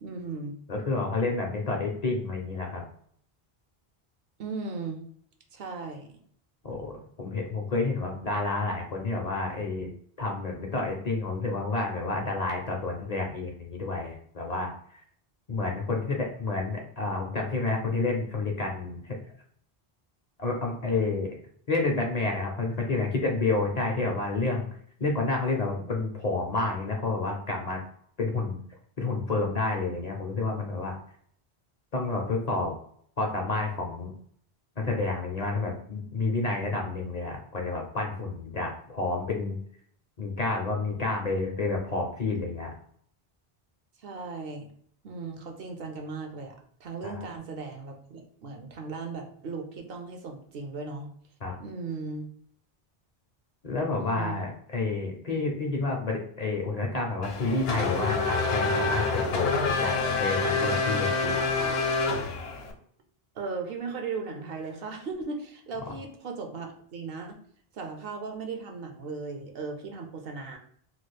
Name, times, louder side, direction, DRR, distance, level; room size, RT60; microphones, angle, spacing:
voice 1, 0.0-0.5 4.4-5.0 5.5-6.2 25.7-25.9 44.0-44.7 45.0-46.5 46.8-51.1 51.6-52.3 54.0-54.5 63.3-67.4 67.7-70.6, right 4 dB, 70° right, 3 dB, 0.8 m, -37 dB
voice 2, 0.7-2.8 6.6-9.9 10.2-15.0 15.5-19.1 20.4-21.3 21.7-24.7 25.0-27.8 28.2-28.6 29.0-31.0 31.9-32.7 33.2-34.1 34.8-39.6 40.2-42.7 47.0-47.3 51.4-51.6 53.6-61.7, left 3 dB, 50° left, 1 dB, 0.6 m, -29 dB
Race car auto racing / Accelerating revving vroom, 57.2-62.7, left 3 dB, 80° left, 0.8 m, -27 dB
3.0 x 2.3 x 3.2 m, 0.63 s
omnidirectional pair, 1.0 m